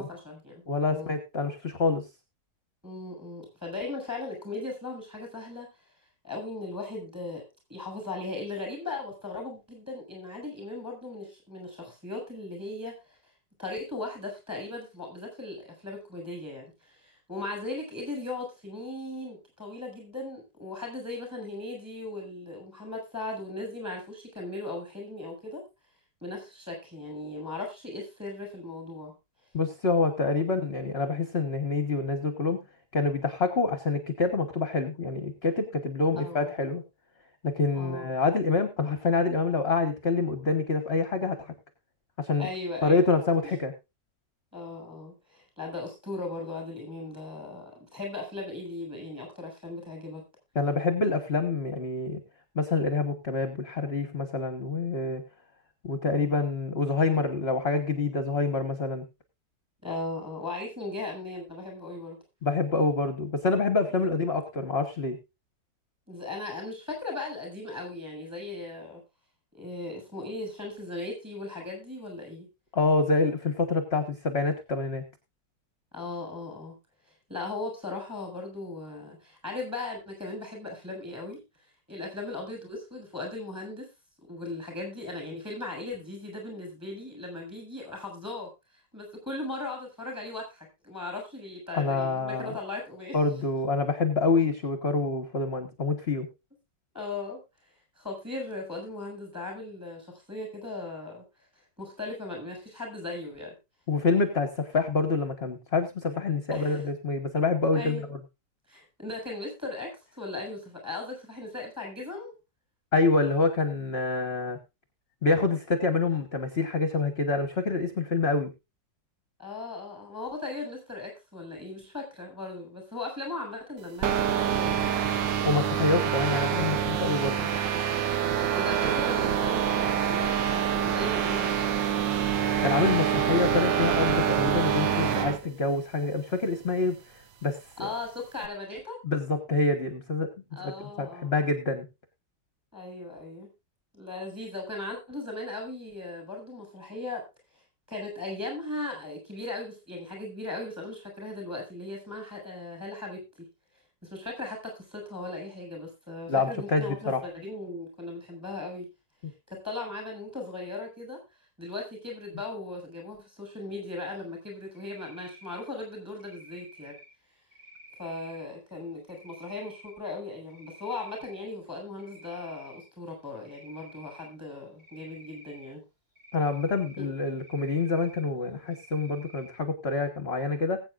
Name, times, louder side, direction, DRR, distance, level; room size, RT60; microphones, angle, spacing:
voice 1, 0.0-0.6 0.9-1.2 2.8-5.7 6.2-7.4 7.7-13.0 13.6-25.6 26.2-29.1 36.2-36.5 37.7-38.1 42.4-43.2 43.4-43.6 44.5-50.2 59.8-62.2 64.0-64.1 66.1-69.0 69.5-72.5 75.9-76.7 77.3-81.4 81.9-83.9 84.2-88.5 88.9-93.2 96.9-97.4 98.0-101.2 101.8-103.5 106.5-106.8 107.7-108.1 108.7-109.9 110.2-112.3 119.4-124.9 128.5-131.9 137.8-139.0 140.5-141.3 142.7-143.5 143.9-147.2 147.5-147.6 147.9-153.2 154.0-158.9 159.5-161.2 161.6-167.0 168.0-175.8 177.0-177.1, left 2 dB, 10° right, 1 dB, 7.1 m, -38 dB
voice 2, 0.7-2.0 29.5-32.6 32.9-36.8 37.6-41.4 42.2-42.5 42.8-43.7 50.5-52.2 52.5-55.2 55.8-59.0 62.4-65.2 72.7-75.0 91.7-92.5 93.1-96.3 103.9-108.0 112.9-114.6 115.2-118.5 125.4-127.5 132.6-136.9 137.4-137.9 139.0-140.3 140.6-140.7 141.0-141.9 156.3-157.2 176.3-180.8, left 3 dB, 40° left, 8 dB, 1.4 m, -26 dB
sound 1, 124.0-135.4, right 9 dB, 85° right, 1.6 m, -26 dB
Cricket, 164.7-165.6 166.2-167.1 167.5-168.4 169.1-169.9 170.3-171.3 171.7-172.8 173.4-174.3 174.8-175.7 176.2-177.0 177.4-178.2 178.7-179.5, equal, 40° right, 6.0 m, -51 dB
20.5 x 8.7 x 2.5 m, 0.25 s
omnidirectional pair, 1.9 m